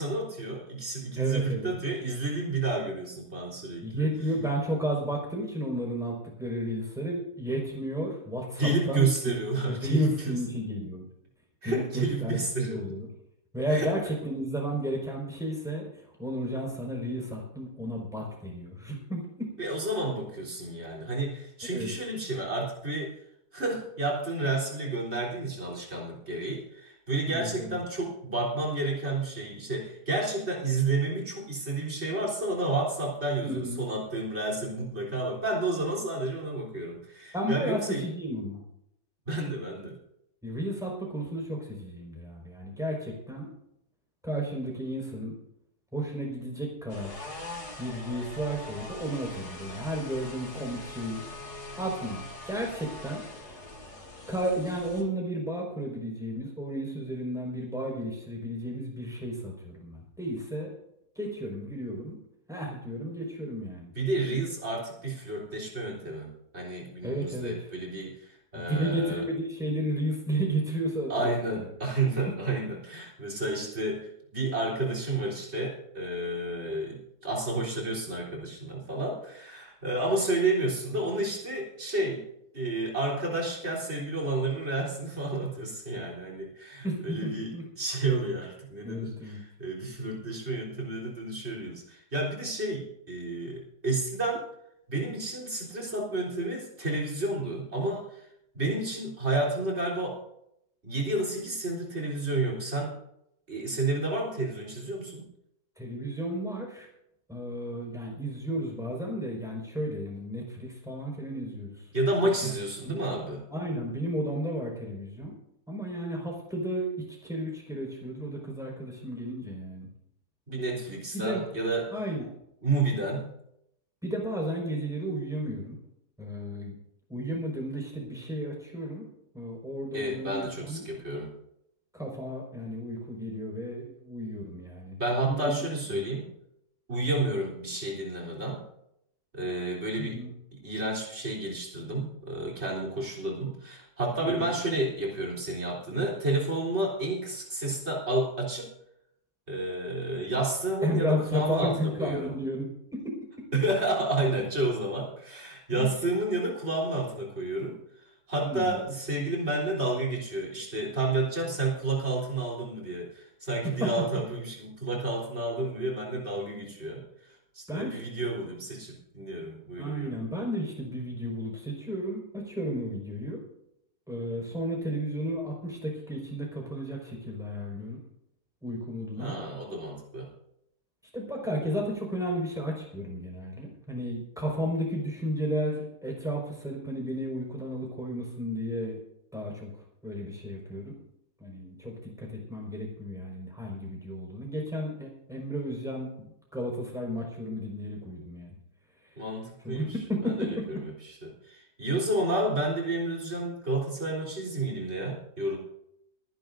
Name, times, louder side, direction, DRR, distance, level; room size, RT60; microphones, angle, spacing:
voice 1, 0.0-4.1 8.6-10.3 11.6-12.9 13.7-14.1 19.6-23.1 23.5-38.1 39.3-40.0 64.0-69.3 71.1-82.3 82.5-87.5 87.8-94.4 94.9-98.3 98.5-100.2 100.8-102.9 103.5-105.2 111.9-113.4 120.5-121.9 122.6-123.3 129.9-131.3 135.0-136.3 136.9-138.6 139.3-140.2 140.5-148.7 149.5-152.4 153.5-157.8 158.3-167.0 167.5-170.2 179.1-180.3 199.2-200.0 200.2-205.6, right 2 dB, 40° right, -1 dB, 3.9 m, -31 dB
voice 2, 1.2-1.7 3.8-9.4 9.6-11.1 11.6-13.1 13.5-15.9 16.2-19.5 21.7-21.9 27.3-27.8 33.4-33.8 37.3-38.6 40.4-43.5 44.2-45.3 45.9-47.3 47.8-51.2 51.8-53.2 54.3-60.7 61.1-62.2 62.5-63.9 67.0-67.5 68.5-71.3 71.6-71.7 86.8-87.6 88.8-89.4 105.8-106.9 107.3-111.7 112.4-112.5 112.8-113.0 113.5-115.3 115.7-116.9 117.2-119.9 121.1-121.4 121.9-122.2 124.0-125.8 126.2-126.7 127.1-129.0 129.3-130.8 131.9-135.6 135.9-136.0 140.0-140.3 144.2-144.5 150.8-153.4 155.7-155.9 158.4-158.8 163.8-163.9 167.7-168.0 169.8-173.4 174.1-178.0 178.6-179.3 181.1-189.0 189.3-189.7 190.0-190.9 191.4-198.6 199.6-200.6, equal, ahead, -1 dB, 5.0 m, -33 dB
sound 1, 46.9-55.0, left 2 dB, 80° left, 3.0 m, -43 dB
28.5 x 11.0 x 2.6 m, 0.77 s
omnidirectional pair, 1.7 m